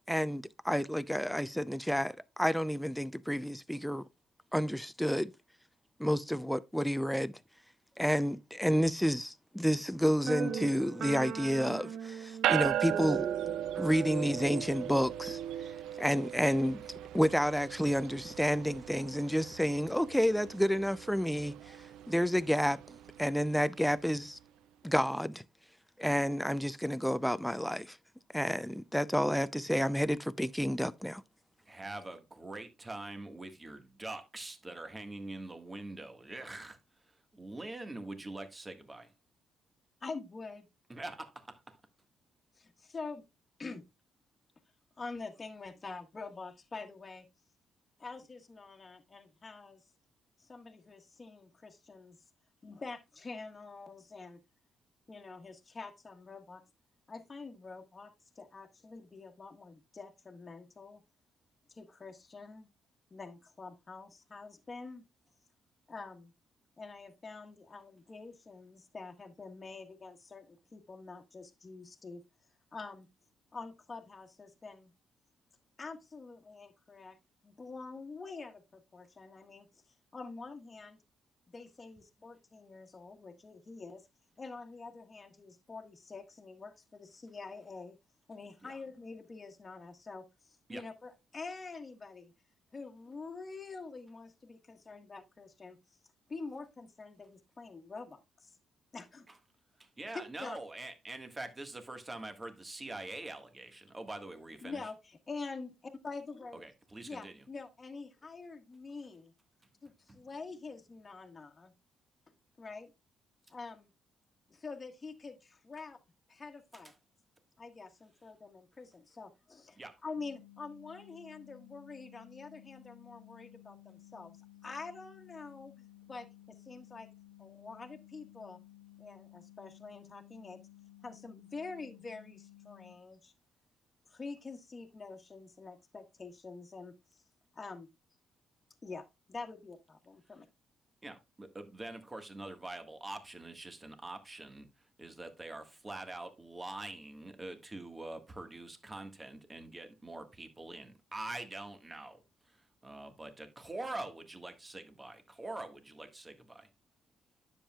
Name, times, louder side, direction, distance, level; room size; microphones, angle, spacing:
voice 1, 0.1-4.0 4.5-5.3 6.0-7.3 8.0-13.3 13.8-15.4 16.0-16.9 17.1-21.8 22.1-24.4 24.8-25.4 26.0-28.0 28.3-31.2, equal, ahead, 0.5 m, -30 dB
sound 1, 10.3-15.8, right 7 dB, 60° right, 0.7 m, -39 dB
sound 2, 12.4-24.0, right 11 dB, 85° right, 0.4 m, -38 dB
voice 2, 31.6-39.1 40.9-41.8 88.6-88.8 90.7-90.8 99.3-99.4 99.8-104.9 106.5-107.4 110.1-110.2 116.7-116.9 119.8-120.0 141.0-156.7, right 2 dB, 20° right, 1.5 m, -44 dB
voice 3, 40.0-40.7 42.5-43.2 43.6-43.8 45.0-47.3 48.0-49.8 50.4-52.2 52.6-54.4 55.1-56.6 57.1-61.0 61.7-62.7 63.1-65.0 65.9-66.3 66.8-72.2 72.7-73.1 73.5-74.9 75.8-77.2 77.4-79.7 80.1-81.0 81.5-84.0 84.4-87.9 88.3-92.3 92.7-95.8 96.3-98.5 98.9-99.2 100.1-100.6 104.6-106.6 107.0-109.3 109.8-111.7 112.6-112.9 113.5-113.9 114.5-116.0 116.3-116.9 117.6-124.4 124.6-126.3 126.6-127.1 127.4-128.6 129.0-130.6 131.0-133.3 134.1-136.9 137.5-137.9 138.8-140.5, left 4 dB, 30° left, 1.5 m, -46 dB
sound 3, 120.2-133.0, left 14 dB, 80° left, 0.8 m, -56 dB
10.0 x 7.4 x 2.3 m
cardioid pair, 90°, 0 cm